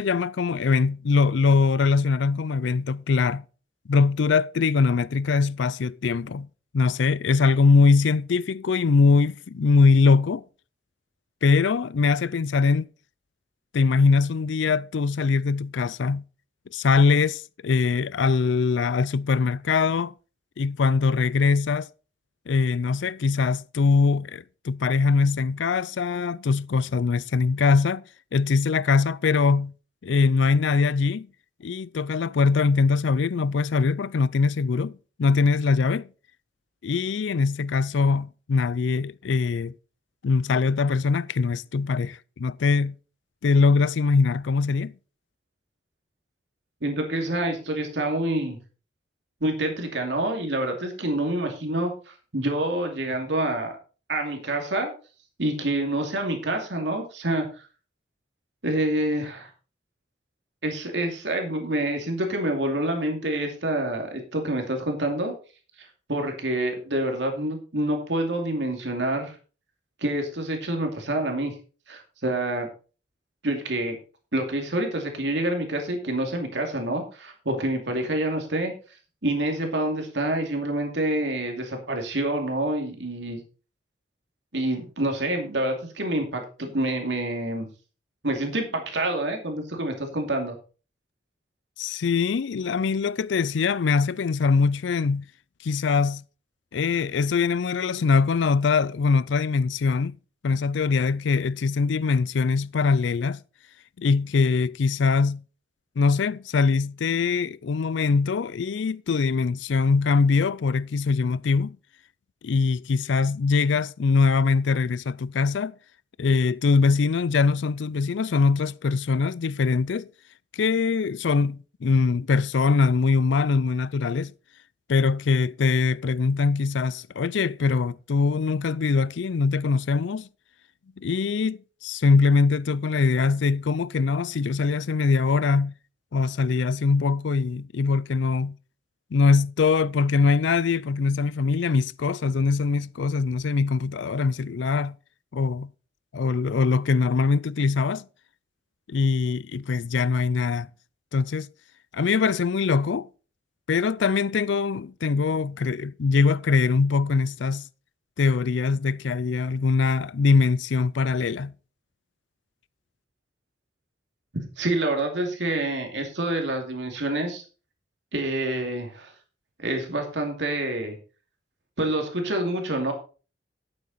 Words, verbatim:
se llama como evento, lo, lo relacionaron como evento claro, ruptura trigonométrica de espacio-tiempo. No sé, es algo muy científico y muy, muy loco, pero me hace pensar en, ¿te imaginas un día tú salir de tu casa, sales eh, al, al supermercado y cuando regresas, eh, no sé, quizás tú, eh, tu pareja no está en casa, tus cosas no están en casa, existe la casa, pero eh, no hay nadie allí y tocas la puerta o intentas abrir, no puedes abrir porque no tienes seguro, no tienes la llave y en este caso nadie, eh, mm, sale otra persona que no es tu pareja. ¿No te, te logras imaginar cómo sería? Siento que esa historia está muy, muy tétrica, ¿no? Y la verdad es que no me imagino yo llegando a, a mi casa y que no sea mi casa, ¿no? O sea, eh, es, es, ay, me siento que me voló la mente esta, esto que me estás contando, porque de verdad no, no puedo dimensionar que estos hechos me pasaran a mí. O sea, yo que lo que hice ahorita, o sea, que yo llegara a mi casa y que no sea mi casa, ¿no? O que mi pareja ya no esté y nadie sepa dónde está y simplemente desapareció, ¿no? Y, y, y no sé, la verdad es que me impactó, me, me, me siento impactado, ¿eh? Con esto que me estás contando. Sí, a mí lo que te decía me hace pensar mucho en quizás eh, esto viene muy relacionado con la otra, con otra dimensión, con esa teoría de que existen dimensiones paralelas y que quizás, no sé, saliste un momento y tu dimensión cambió por X o Y motivo y quizás llegas nuevamente, regreso a tu casa, eh, tus vecinos ya no son tus vecinos, son otras personas diferentes que son mm, personas muy humanos, muy naturales, pero que te preguntan quizás, oye, pero tú nunca has vivido aquí, no te conocemos y simplemente tú con la idea de cómo que no, si yo salí hace media hora o salí hace un poco y, y por qué no, no estoy, porque no hay nadie, porque no está mi familia, mis cosas, ¿dónde están mis cosas? No sé, mi computadora, mi celular o, o, lo o lo que normalmente utilizabas y, y pues ya no hay nada. Entonces, a mí me parece muy loco, pero también tengo, tengo, cre- llego a creer un poco en estas teorías de que hay alguna dimensión paralela. Sí, la verdad es que esto de las dimensiones eh, es bastante, pues lo escuchas mucho, ¿no?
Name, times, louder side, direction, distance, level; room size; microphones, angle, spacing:
voice 1, 0.0-3.4 3.9-6.5 6.7-10.4 11.4-12.9 13.7-16.2 16.7-20.1 20.6-21.9 22.5-28.0 28.3-29.7 30.0-31.3 31.6-36.1 36.8-39.7 40.2-43.0 43.4-44.9 91.8-95.2 95.6-96.2 96.7-100.2 100.4-103.4 104.0-105.4 106.0-111.8 112.4-115.7 116.2-120.1 120.5-124.3 124.9-130.3 131.0-135.7 136.1-138.6 139.1-145.0 145.3-145.7 146.1-148.1 148.9-150.7 151.1-151.5 151.9-153.1 153.7-157.7 158.2-161.5, left 4 dB, 80° left, 0.4 m, -22 dB
voice 2, 46.8-48.6 49.4-53.7 54.1-54.9 55.4-57.7 58.6-59.5 60.6-65.3 65.8-69.3 70.0-71.5 71.9-72.7 73.4-74.0 74.3-78.7 79.2-83.4 84.5-87.7 88.2-90.5 164.3-167.4 168.1-169.1 169.6-170.9 171.8-172.9, right 1 dB, 75° right, 2.5 m, -27 dB
11.5 x 8.8 x 4.2 m
head